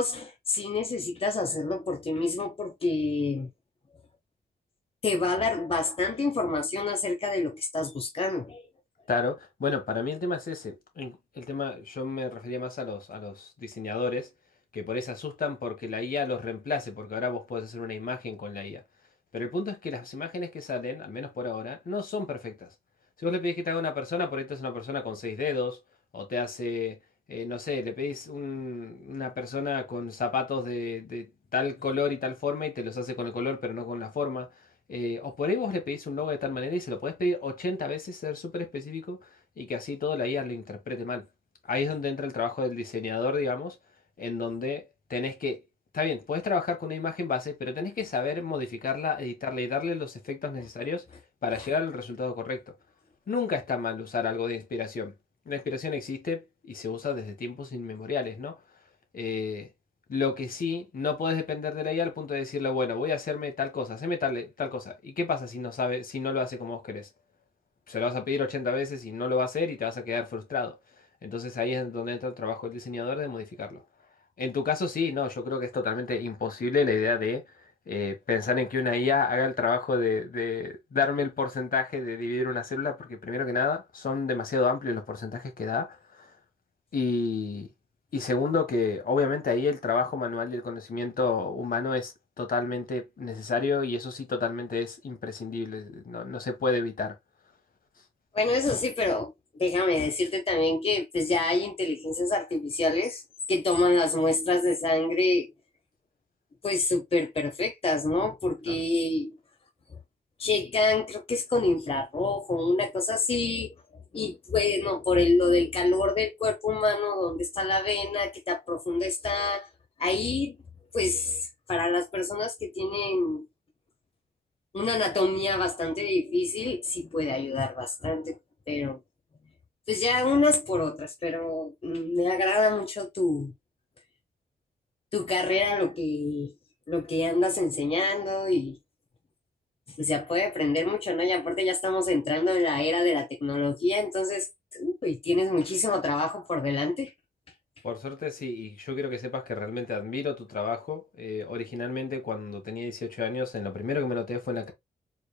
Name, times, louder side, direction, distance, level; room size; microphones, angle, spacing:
voice 1, 0.0-3.5 5.0-8.7 51.6-51.7 98.3-99.3 99.6-103.2 103.5-105.5 106.6-109.4 110.4-113.7 114.1-119.7 120.0-120.6 120.9-123.4 124.7-128.4 128.7-129.0 129.9-133.5 135.1-136.5 136.9-138.8 140.0-144.4 144.7-147.1, left 3 dB, 35° left, 0.8 m, -27 dB
voice 2, 9.1-14.3 14.7-18.8 19.3-22.5 23.2-25.8 26.1-27.0 27.3-34.5 34.9-39.2 39.6-41.2 41.7-43.7 44.2-44.8 45.1-45.6 45.9-51.0 51.4-52.6 53.3-55.1 55.5-56.4 56.7-58.5 59.1-59.7 60.1-67.1 67.9-70.7 71.2-73.8 74.4-77.4 77.9-85.9 86.2-86.3 86.9-87.7 88.1-92.1 92.4-97.1 108.7-108.8 147.8-154.7, left 4 dB, 60° left, 1.4 m, -30 dB
4.3 x 3.4 x 2.2 m
cardioid pair, 75°, 17 cm